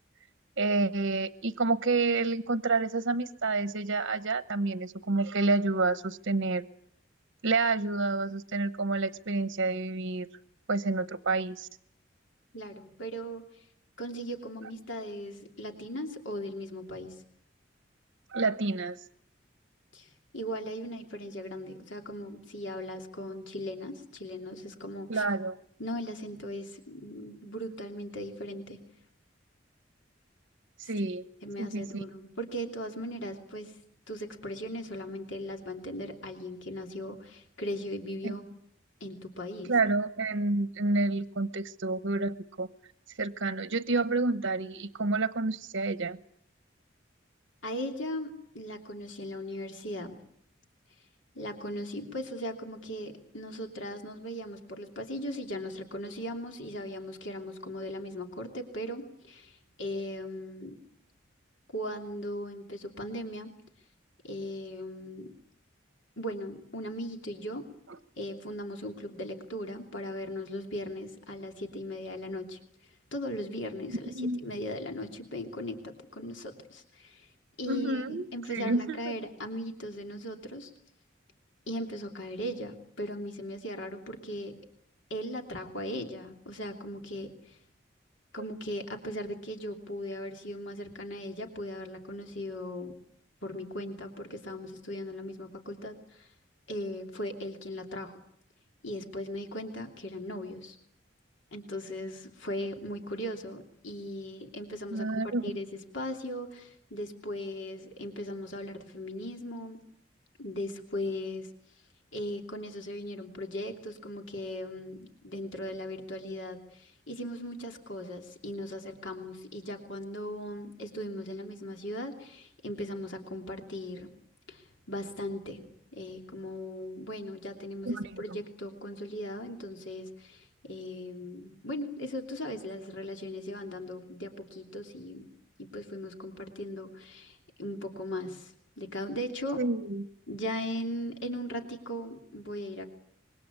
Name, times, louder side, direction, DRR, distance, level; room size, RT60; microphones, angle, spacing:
voice 1, 0.6-6.6 7.4-10.3 10.7-11.7 18.3-19.0 25.1-25.6 30.8-31.2 31.6-32.0 38.2-38.3 39.7-42.7 43.2-46.2 73.9-74.4 77.7-79.1 104.9-105.4 127.9-128.4 139.6-140.1, right 3 dB, 85° right, 12 dB, 1.0 m, -29 dB
voice 2, 12.5-13.7 14.0-17.2 19.9-25.3 25.8-28.8 30.8-30.9 31.4-33.8 34.1-38.4 39.0-39.7 47.6-50.2 51.0-51.1 51.3-60.8 61.7-63.5 64.2-65.3 66.2-67.6 68.2-77.3 77.6-80.7 81.7-84.6 85.1-87.6 88.3-92.9 93.4-96.3 96.7-98.2 98.8-100.8 101.5-105.7 105.9-109.8 110.4-111.5 112.1-124.1 124.5-135.3 135.6-139.6 140.3-142.8, equal, 75° left, 3 dB, 2.9 m, -38 dB
26.0 x 22.5 x 8.3 m, 0.66 s
head